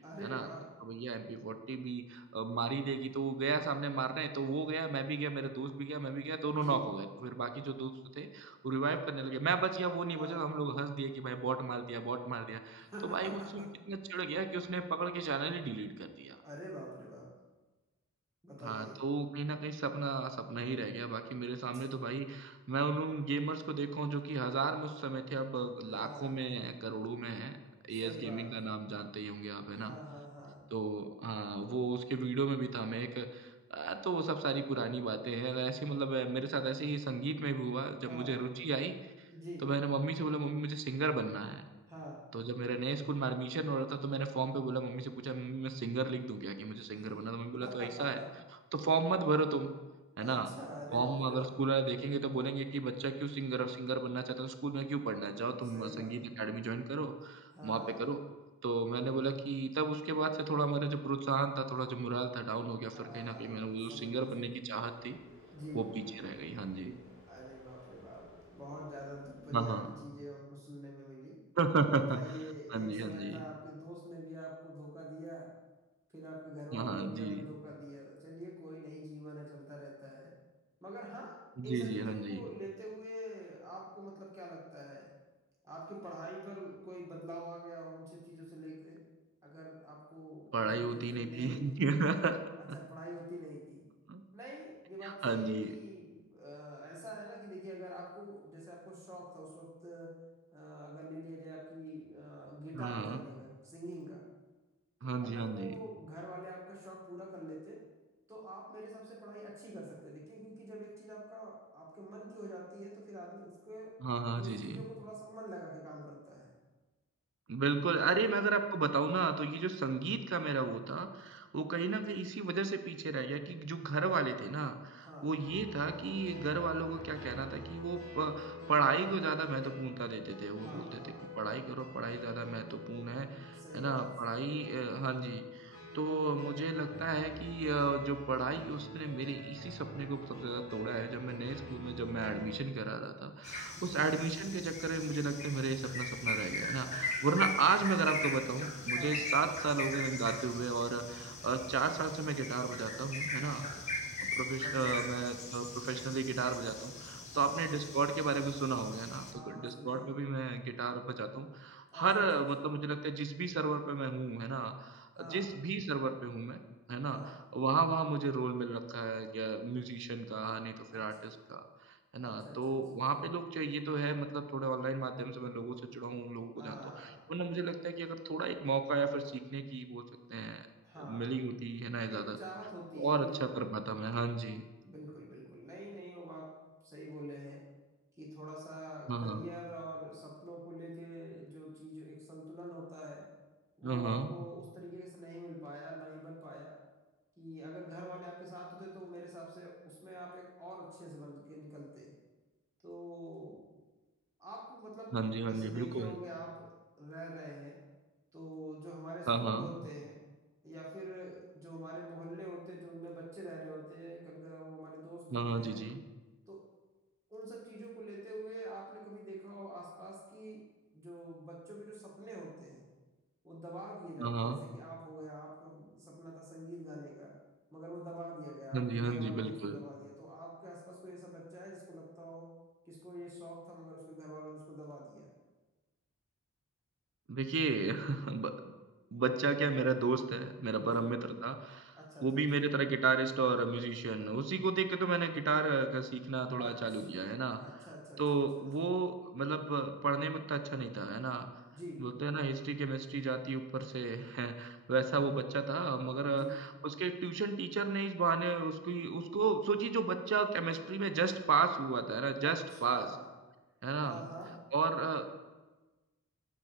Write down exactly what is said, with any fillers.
है ना? वाह! तो भैया एम पी फ़ोर्टी भी अ, मार ही देगी तो वो गया सामने मारने, तो वो गया, मैं भी गया, मेरा दोस्त भी गया, मैं भी गया, दोनों नॉक हो गए। तो फिर बाकी जो दोस्त थे, वो रिवाइव करने लगे। मैं बच गया, वो नहीं बचा, हम लोग हँस दिए कि भाई बॉट मार दिया, बॉट मार दिया। तो भाई वो सुन के इतना चिढ़ गया कि उसने पकड़ के चैनल ही डिलीट कर दिया। अरे बाप रे बाप! हाँ, बताइए। तो कहीं न कहीं सपना सपना ही रह गया, बाकी मेरे सामने तो भाई मैं उन उन गेमर्स को देखा हूँ जो कि हज़ार में उस समय थे, अब लाखों हाँ, में, करोड़ों में हैं। एएस सही गेमिंग बात का है। नाम जानते ही होंगे आप, है ना? हाँ, हाँ, हाँ। तो हाँ, वो उसके वीडियो में भी था मैं एक अ, तो वो सब सारी पुरानी बातें हैं। ऐसी मतलब अ, मेरे साथ ऐसे ही संगीत में भी हुआ, जब मुझे हाँ, रुचि आई, तो जी। मैंने मम्मी से बोला, "मम्मी मुझे सिंगर बनना है।" हाँ, तो जब मेरा नए स्कूल में एडमिशन हो रहा था, तो मैंने फॉर्म पे बोला मम्मी से पूछा, "मम्मी मैं सिंगर लिख दूँ क्या कि मुझे सिंगर बनना है?" तो मम्मी बोला, "तो ऐसा है, तो फॉर्म मत भरो तुम, है ना? अच्छा, अरे फॉर्म बाप रे अगर बाप! स्कूल वाले देखेंगे तो बोलेंगे कि बच्चा क्यों सिंगर सिंगर बनना चाहता है, तो स्कूल में क्यों पढ़ना है? जाओ तुम सही बात संगीत है। अकेडमी जॉइन करो, वहाँ पे हाँ, करो।" तो मैंने बोला कि तब उसके बाद से थोड़ा मेरा जो प्रोत्साहन था, थोड़ा जो मोराल था डाउन हो गया, फिर कहीं न कहीं मैंने हाँ, वो जो समझ सिंगर बनने की समझ चाहत थी, वो जी। पीछे रह गई। हाँ जी। अरे बाप रे बाप! बहुत ज़्यादा दुःख हाँ, भरी आपकी हाँ। चीज़ें हमको सुनने में मिली। तो बताइए हाँ एक जी, हाँ समय था जी। आपके दोस्त ने भी आपको धोखा दिया, फिर आपके हाँ, घरवालों हाँ। ने भी आपको जी। धोखा दिया था। चलिए कोई नहीं जीवन है चलता रहता है। मगर हाँ, इन जी, सब जी। हाँ चीज़ों जी। को लेते हुए आपको मतलब क्या लगता है, आपकी पढ़ाई पर कोई बदलाव आ गया हो उन सब चीज़ों से लेके? अगर आपको पढ़ाई लगे होती कि नहीं थी। नहीं अच्छा पढ़ाई होती नहीं थी। नहीं, ये बात हाँ सही है जी। कि अ, ऐसा है ना कि देखिए अगर आपको जैसे आपको शौक था उस वक़्त अ, अगर ले लिया जाए आपकी अ, गिटार हाँ। बजाने का, सिंगिंग का, तो हाँ जी, अगर हाँ वो जी। घर वाले आपका शौक पूरा कर लेते, तो आप मेरे हिसाब से पढ़ाई अच्छी कर सकते थे। क्यों? क्योंकि जब एक चीज़ आपका आपके मन की हो जाती है, तो फिर आदमी उसके हाँ, हाँ। जी, दूसरी जी। चीज़ों को थोड़ा-सा मन लगा के काम करता है। बिल्कुल, अरे मैं अगर आपको बताऊँ ना तो ये जो संगीत का मेरा वो था, वो कहीं न कहीं इसी वजह से पीछे रह गया कि जो घर वाले थे ना, वो हाँ, ये था कि घर वालों को क्या कहना था कि वो प पढ़ाई को ज़्यादा महत्वपूर्णता देते थे। वो हाँ, बोलते थे कि हाँ। पढ़ाई करो, पढ़ाई ज़्यादा महत्वपूर्ण है, है सही ना? बात है, सही बात पढ़ाई है। अ, हाँ जी, तो मुझे लगता है कि अ, जो पढ़ाई उसने मेरे इसी सपने को सबसे ज़्यादा तोड़ा है। जब मैं नए स्कूल में जब मैं एडमिशन करा रहा था, उस एडमिशन के चक्कर में मुझे लगता है मेरा ये सपना सपना रह गया, है ना? वरना आज मैं अगर आपको बताऊँ, मुझे सात साल हो गए हैं गाते हुए और अ, चार साल से मैं गिटार बजाता हूँ, है ना? प्रोफेश अ, मैं अ, प्रोफ़ेशनली गिटार बजाता हूँ। तो आपने डिस्कॉर्ड के बारे में सुना होगा, है ना? तो ग हाँ, सुना डिस्कॉर्ड है। में भी मैं गिटार बजाता हूँ। हर अच्छा, अच्छा, अच्छा। मतलब मुझे लगता है जिस भी सर्वर पे मैं हूँ, है ना? जिस हाँ, भी सर्वर पे हूँ मैं, है ना? हाँ। वहाँ-वहाँ मुझे रोल मिल रखा है या म्यूज़िशियन का, नहीं तो फिर अच्छा, आर्टिस्ट का, है ना? अच्छा, तो अच्छा, अच्छा। वहाँ पे लोग चाहिए तो है मतलब थोड़े ऑनलाइन माध्यम से मैं लोगों से जुड़ा हूँ, लोगों को जानता हूँ। हाँ, वरना मुझे लगता है कि अगर थोड़ा एक मौका या फिर सीखने की बोल सकते हैं, हाँ। मिली होती, है ना एक इजाज़त, चाहत होती तो है, और अच्छा बिल्कुल। कर पाता मैं। हाँ जी। बिल्कुल, बिल्कुल। नहीं, नहीं, वो बात सही बोले हैं कि थोड़ा-सा हाँ, हाँ। करियर और सपनों को लेके जो चीज़ एक संतुलन होता है, हाँ, वो हाँ। आपको उस तरीके से नहीं मिल पाया, नहीं बन पाया कि अगर घर वाले आपके साथ होते तो मेरे हिसाब से उसमें आप एक और अच्छे से बन के निकलते। तो आप मतलब हाँ जी, हाँ जी, जैसे देखे बिल्कुल। होंगे आप रह रहे हैं, तो जो हमारे हाँ, स्कूल हाँ। होते हैं या फिर जो हमारे मोहल्ले होते हैं, जो उनमें बच्चे रह रहे होते हैं, कभी-कभार वो हमारे दोस्त हाँ, होते हाँ। जी, हैं, जी। तो उन सब चीज़ों को लेते हुए आपने कभी देखा हो आस-पास की जो बच्चों के जो सपने होते हैं, वो दबा दिए हाँ, जाते हैं। हाँ। जैसे कि आप हो गए, आपका सपना था संगीत गाने का, मगर वो दबा दिया गया, हाँ जी, आपके हाँ जी, घरवालों ने उसको बिल्कुल। दबा दिया। तो आपके आस-पास कोई ऐसा बच्चा है जिसको लगता हो कि इसको ये शौक था मगर उसके घरवालों ने उसको दबा दिया? देखिए ब बच्चा क्या मेरा दोस्त है, मेरा परम जी। मित्र था। अच्छा, वो अच्छा, भी अच्छा। मेरी तरह गिटारिस्ट और म्यूज़िशियन, उसी को देख के तो मैंने गिटार का सीखना थोड़ा चालू किया, है ना? अच्छा, अच्छा, अच्छा, तो अच्छा, अच्छा। वो मतलब पढ़ने में उतना अच्छा नहीं था, है ना? जी, बोलते हैं ना हिस्ट्री, केमिस्ट्री जाती ऊपर से वैसा वो बच्चा था मगर जी। उसके ट्यूशन टीचर ने इस बहाने उसकी उसको सोचिए जो बच्चा केमिस्ट्री में जस्ट पास हुआ था, है ना? जस्ट अच्छा। पास, है ना? हाँ, हाँ। और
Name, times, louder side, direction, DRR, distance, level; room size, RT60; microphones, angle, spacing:
voice 1, 0.0-0.7 6.4-6.8 10.2-10.4 12.8-13.5 16.4-17.3 18.4-19.0 25.9-26.3 28.0-28.5 29.7-30.6 38.1-38.4 39.3-39.6 41.9-42.2 46.9-47.0 47.6-48.3 50.2-51.6 55.6-56.2 57.5-58.1 62.9-64.5 65.5-65.9 67.3-68.3 68.5-71.4 72.1-75.5 76.1-80.3 80.8-81.3 81.6-85.1 85.6-89.0 89.4-91.8 92.7-93.8 94.3-100.1 100.5-104.2 105.0-107.8 108.3-113.9 114.3-116.5 118.1-118.3 125.0-125.3 130.6-131.3 133.5-134.0 143.8-144.0 146.9-147.2 148.9-149.2 153.4-153.8 154.6-155.3 157.3-157.5 159.2-160.1 161.9-162.2 165.1-165.4 167.1-167.3 170.9-171.0 172.2-172.6 176.6-177.2 180.8-181.3 182.1-183.5 184.8-186.5 186.8-187.6 188.2-193.2 193.8-196.8 197.4-202.1 202.8-203.7 204.4-207.8 208.3-210.2 210.6-215.8 216.5-216.6 217.3-220.6 220.9-222.9 223.4-227.3 227.7-232.5 232.8-235.3 240.8-241.1 242.0-242.3 246.6-247.1 247.6-248.2 251.7-252.0 256.3-256.6 262.4-263.3 264.0-264.5, right 1 dB, 15° right, -5 dB, 1.4 m, -47 dB
voice 2, 0.8-16.4 18.6-27.5 27.9-30.0 30.7-38.9 39.6-41.6 42.3-48.2 48.7-49.7 50.2-50.5 50.9-58.2 58.6-65.2 65.7-67.0 69.5-69.9 71.6-72.2 72.7-73.4 76.7-77.4 81.6-82.5 90.5-92.4 92.7-92.8 94.1-94.2 95.0-95.7 102.7-103.2 105.0-105.7 114.0-114.8 117.5-131.0 131.4-153.6 154.4-166.6 166.9-171.6 172.1-180.0 180.3-180.6 181.0-182.4 182.9-184.6 189.1-189.4 193.8-194.3 205.1-206.2 209.3-209.7 215.3-216.0 224.2-224.6 228.7-229.8 237.3-238.7 239.1-247.6 248.2-251.5 252.0-263.1 263.8-264.2 264.7-265.3, right 4 dB, 55° right, 10 dB, 0.4 m, -34 dB
sound 1, 64.8-70.0, left 1 dB, 60° left, 1.7 m, -58 dB
sound 2, 125.3-142.6, left 2 dB, 80° left, 1.8 m, -47 dB
sound 3, 143.4-159.3, left 2 dB, 30° left, 0.6 m, -40 dB
7.0 x 4.9 x 3.9 m, 1.2 s
head